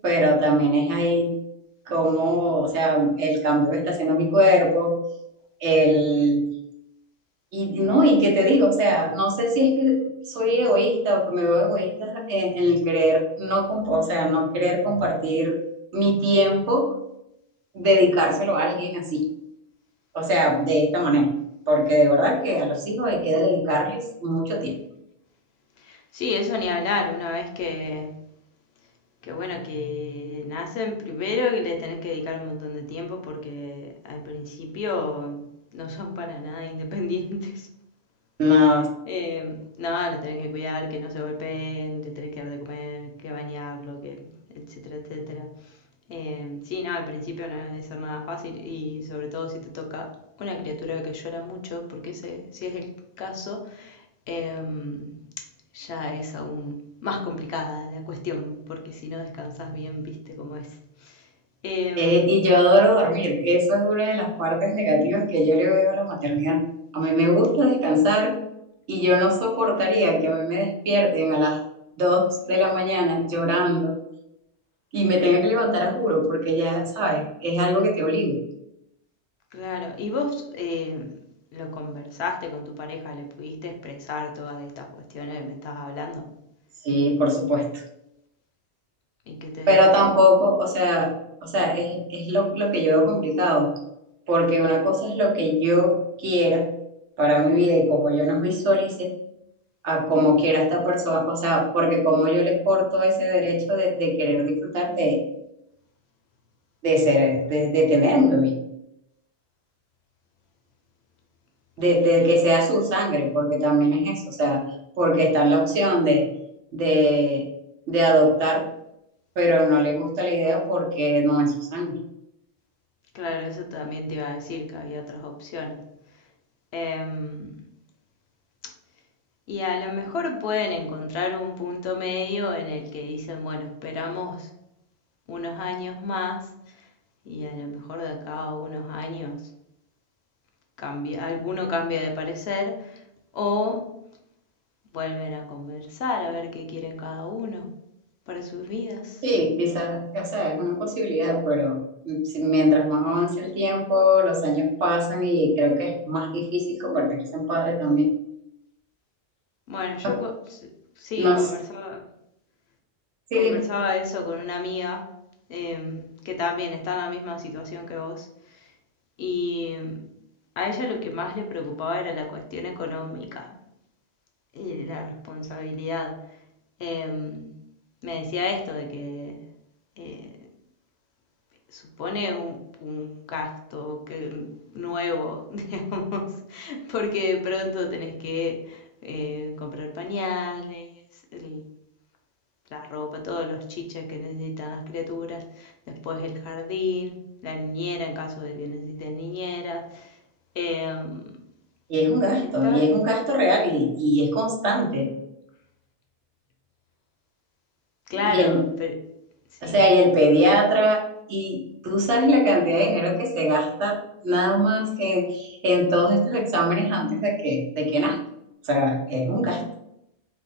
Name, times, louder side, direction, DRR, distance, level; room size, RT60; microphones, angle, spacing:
voice 1, 0.0-1.3 1.9-5.0 5.6-6.5 7.5-15.6 15.9-16.9 17.7-19.3 20.1-21.3 21.7-24.8 38.4-38.9 62.0-66.6 66.9-68.3 68.9-71.6 72.0-73.9 74.9-78.4 86.8-87.8 89.7-91.1 91.4-93.8 94.3-96.8 97.2-99.1 99.8-105.2 106.8-108.5 111.8-114.6 115.0-116.3 116.7-117.5 117.9-118.6 119.4-122.0 149.2-151.8 152.0-158.1 161.2-161.5 163.3-163.6 201.9-205.1 208.3-208.7 209.6-211.0 211.3-214.0 214.2-218.2 218.6-219.6, equal, 85° right, 1 dB, 1.0 m, -21 dB
voice 2, 25.8-28.2 29.2-37.7 38.6-38.7 39.1-45.8 46.1-50.1 50.4-52.9 53.2-55.3 55.7-61.3 61.6-62.3 79.5-81.2 81.5-86.4 89.3-89.8 111.9-112.4 123.1-125.9 126.7-127.6 129.5-134.5 135.3-136.9 137.2-139.5 140.8-143.0 143.3-143.9 144.9-147.7 148.3-149.2 159.7-160.6 161.0-162.1 163.3-165.1 165.5-168.7 169.2-170.1 170.6-173.6 174.5-176.4 176.8-177.5 178.0-179.4 180.0-180.3 181.7-190.9 191.3-191.7 192.7-197.1 197.4-200.2 200.6-201.3 202.6-202.8 208.1-209.0 209.6-209.8, left 3 dB, 70° left, 3 dB, 0.8 m, -31 dB
2.6 x 2.1 x 3.9 m, 0.80 s
omnidirectional pair, 1.2 m